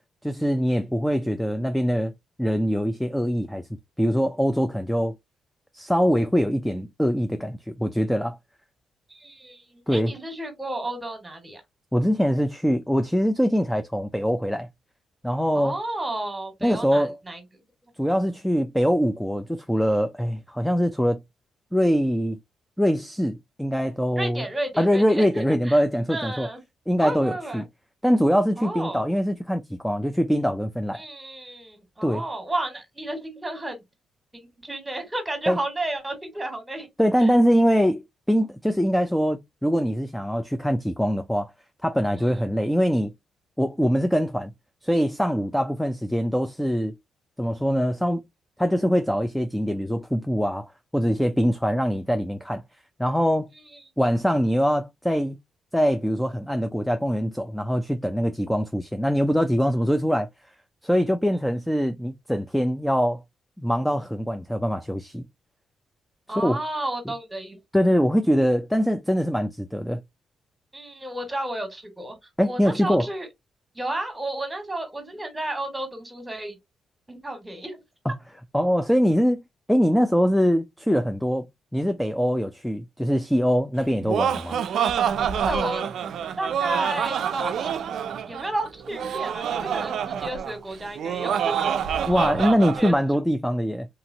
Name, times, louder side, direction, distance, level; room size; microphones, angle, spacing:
voice 1, 0.2-2.1 2.4-3.7 4.0-5.1 5.7-8.4 9.9-10.1 11.9-14.7 15.2-15.8 16.6-17.2 18.0-21.2 21.7-22.4 22.8-24.4 24.8-26.5 26.9-27.6 28.0-31.0 32.0-32.3 35.5-35.6 37.0-38.0 38.3-41.5 41.8-43.1 43.6-44.5 44.8-46.9 47.4-48.2 48.6-52.6 53.0-53.5 54.0-55.4 55.7-60.3 60.8-63.2 63.6-65.2 66.4-66.6 67.1-67.2 67.7-70.0 72.4-73.1 78.1-78.2 78.5-79.4 79.7-81.5 81.7-84.6 92.1-93.9, equal, 5° left, 0.4 m, -23 dB
voice 2, 9.1-11.6 15.5-17.4 24.2-25.8 26.1-26.6 27.0-27.6 28.6-29.0 30.9-33.8 34.3-36.9 37.2-37.3 42.2-42.4 66.3-67.6 70.7-72.1 72.4-73.3 73.7-76.5 77.1-77.8 85.4-85.8 86.4-87.7 88.2-91.8 92.1-93.2, right 1 dB, 15° right, 1.6 m, -32 dB
Laughter, 83.8-92.9, right 8 dB, 75° right, 0.4 m, -27 dB
2.9 x 2.7 x 2.7 m
cardioid pair, 70°, 0 cm